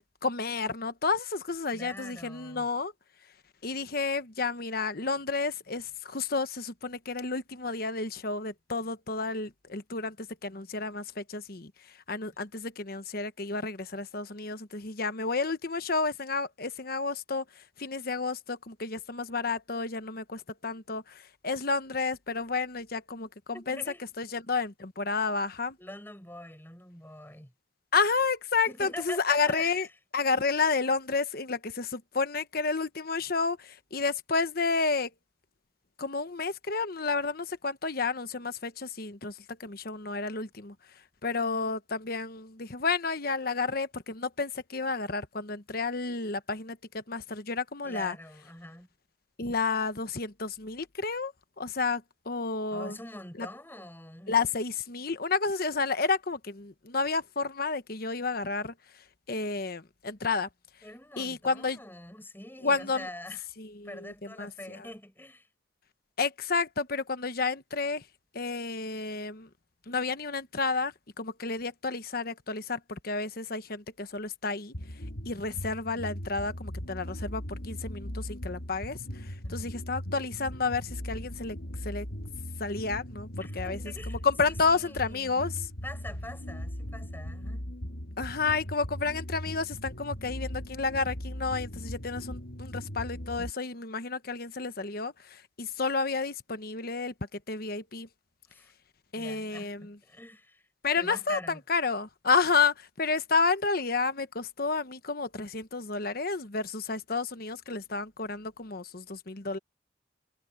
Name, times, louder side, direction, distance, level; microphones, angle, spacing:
voice 1, 0.0-2.9 3.6-23.8 24.2-25.8 27.9-29.9 30.1-35.1 36.0-40.7 41.2-48.2 49.4-53.0 53.4-53.5 54.3-60.5 61.2-61.8 62.6-63.1 63.6-64.9 66.2-68.0 68.3-69.5 69.9-74.7 75.2-81.6 81.8-82.1 82.6-83.3 83.5-83.8 84.1-85.6 88.2-98.1 99.1-100.0 100.8-109.6, left 4 dB, 55° left, 1.1 m, -31 dB
voice 2, 1.7-2.7 23.5-24.1 25.8-27.5 28.7-29.9 47.8-48.9 52.7-54.4 60.8-63.4 63.8-65.5 75.3-75.6 79.4-79.8 83.4-84.2 84.4-85.4 85.8-87.6 98.5-98.7 99.1-100.7 100.9-101.6, left 1 dB, 10° left, 7.9 m, -45 dB
sound 1, 74.7-93.5, equal, 90° left, 2.9 m, -39 dB
head